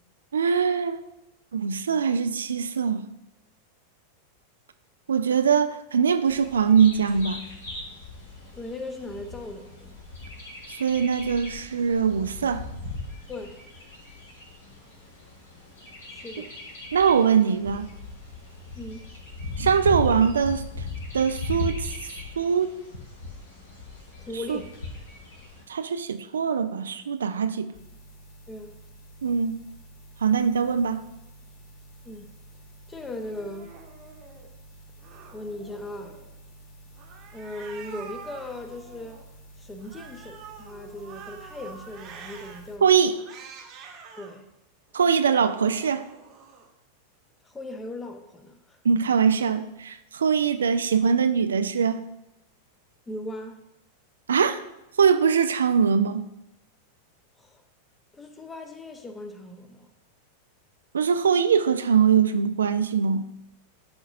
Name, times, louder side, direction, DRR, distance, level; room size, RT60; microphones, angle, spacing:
voice 1, 0.3-1.0 1.5-3.0 5.1-7.4 10.7-12.6 16.9-17.9 19.6-20.9 21.1-21.9 22.4-22.7 24.5-24.6 25.7-27.7 29.2-29.6 30.2-31.0 42.8-43.2 44.9-46.0 48.8-52.0 54.3-54.6 55.0-56.3 60.9-63.2, right 6 dB, 70° right, 10 dB, 0.3 m, -22 dB
Bird vocalization bird call bird song, 6.2-25.6, left 2 dB, 70° left, 2.1 m, -38 dB
voice 2, 8.5-10.0 13.3-13.6 16.1-16.5 18.7-19.1 24.2-24.7 28.5-28.8 32.0-32.3 32.9-33.7 35.3-36.2 37.3-39.3 39.6-42.9 44.2-44.5 47.4-48.8 53.1-53.7 57.4-57.6 58.1-59.9, left 1 dB, 15° left, 6 dB, 0.8 m, -38 dB
sound 1, 27.7-42.8, right 1 dB, 45° left, 1.2 m, -50 dB
Cat, 33.0-34.5 35.0-36.3 36.9-39.2 39.8-42.6 43.1-44.4 44.9-46.7, right 6 dB, 35° right, 1.0 m, -47 dB
11.5 x 3.9 x 2.5 m, 0.91 s
figure-of-eight pair, 90°, 0 cm